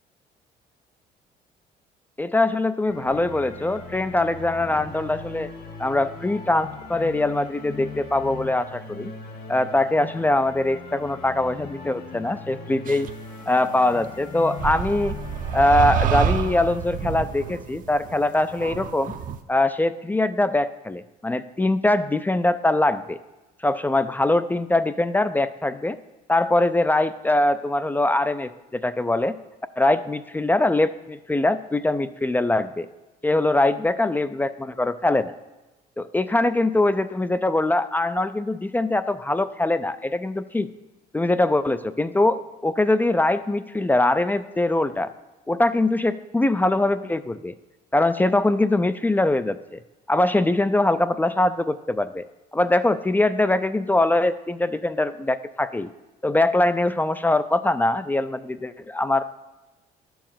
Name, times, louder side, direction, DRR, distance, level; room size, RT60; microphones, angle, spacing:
voice 1, 2.2-5.5 5.8-9.1 9.5-13.1 13.5-15.2 15.5-19.1 19.5-23.2 23.6-26.0 26.3-29.3 29.8-32.9 33.2-35.3 36.0-40.7 41.1-45.1 45.5-47.5 47.9-49.8 50.1-52.2 52.5-55.9 56.2-59.2, left 2 dB, 10° left, 12 dB, 0.3 m, -22 dB
sound 1, 2.9-17.4, left 4 dB, 65° left, 1.6 m, -39 dB
Breathe in and out of a male smoker, 12.9-13.1 14.6-19.4, right 7 dB, 55° right, 0.7 m, -28 dB
11.0 x 4.7 x 7.4 m, 1.1 s
cardioid pair, 110°, 17 cm